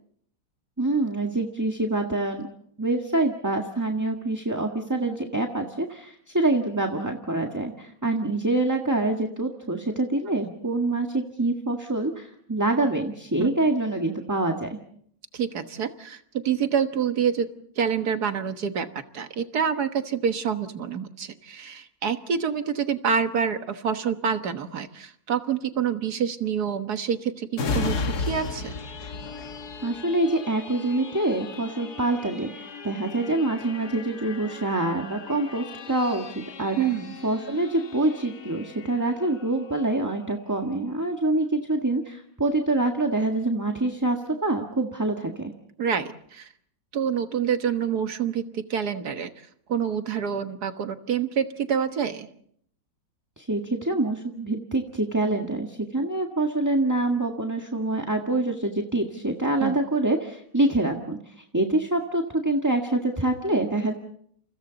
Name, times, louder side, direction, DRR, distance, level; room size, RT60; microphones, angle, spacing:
voice 1, 0.8-2.5 2.8-14.8 29.8-36.8 37.2-45.5 53.4-63.9, right 2 dB, 10° right, 3 dB, 1.6 m, -26 dB
voice 2, 15.3-17.5 17.8-28.7 36.8-37.1 45.8-46.5 46.9-49.3 49.7-52.3 59.6-59.7, right 7 dB, 60° right, 8 dB, 1.8 m, -27 dB
sound 1, 27.5-40.9 41.3-41.5, left 4 dB, 60° left, 2.1 m, -36 dB
30.0 x 29.5 x 4.0 m, 0.66 s
omnidirectional pair, 2.0 m